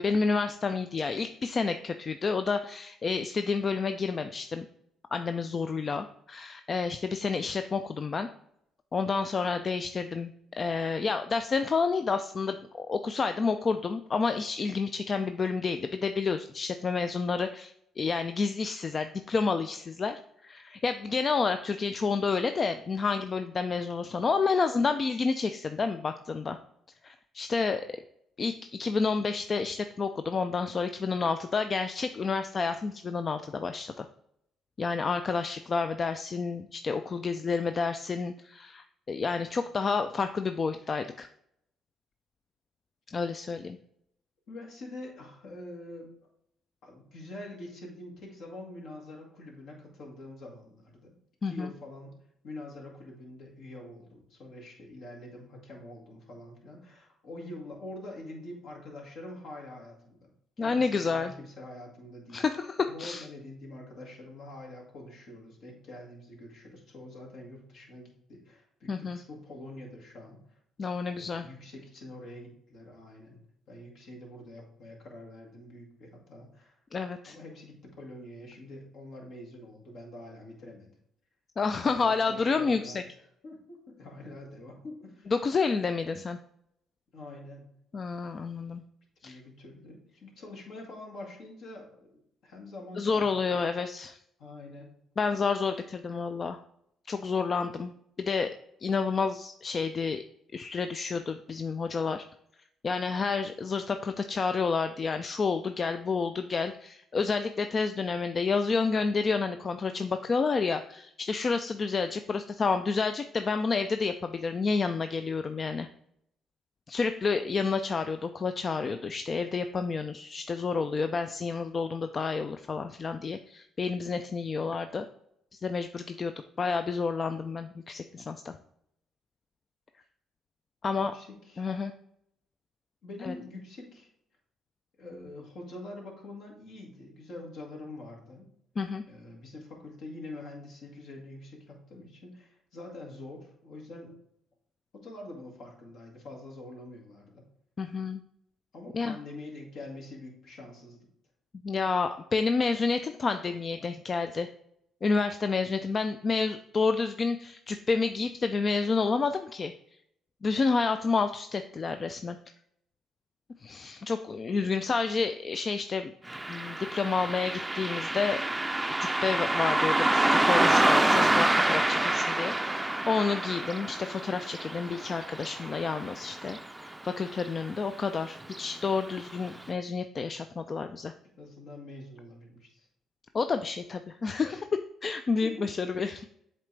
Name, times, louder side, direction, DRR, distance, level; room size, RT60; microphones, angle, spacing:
voice 1, 0.0-4.7 5.1-8.3 8.9-10.3 10.6-26.6 27.0-27.9 28.4-28.5 28.8-34.1 34.8-41.3 43.1-43.8 51.4-51.7 60.6-61.3 62.3-63.3 68.9-69.2 70.8-71.5 76.9-77.4 81.6-83.0 85.3-86.4 87.9-88.8 89.2-89.4 93.0-94.2 95.2-96.6 97.1-97.9 98.2-98.5 98.8-100.2 100.5-102.2 102.8-115.9 116.9-125.1 125.6-126.3 126.6-128.6 130.8-131.1 131.6-131.9 133.2-133.3 138.8-139.0 147.8-148.2 148.9-149.2 151.6-154.5 155.0-159.7 160.4-162.4 163.6-166.1 166.5-168.4 169.0-181.1 183.3-186.3, left 4 dB, 40° left, 9 dB, 0.4 m, -29 dB
voice 2, 44.5-46.1 46.8-51.1 51.4-52.1 52.4-60.3 60.6-62.4 62.8-70.6 71.1-73.4 73.7-76.7 77.2-80.9 81.8-83.0 83.4-85.3 87.1-87.7 89.2-93.6 94.4-94.9 131.0-131.7 133.0-134.1 135.0-138.5 139.1-144.1 144.9-147.5 148.7-151.1 181.4-182.9 185.4-185.7, left 2 dB, 65° left, 0 dB, 1.8 m, -45 dB
Car passing by, 166.3-177.1 177.4-177.5 178.4-178.6 179.1-179.2 179.7-179.8, right 2 dB, 15° right, 0.5 m, -27 dB
7.4 x 4.0 x 3.3 m, 0.73 s
hypercardioid pair, 55°, 0 cm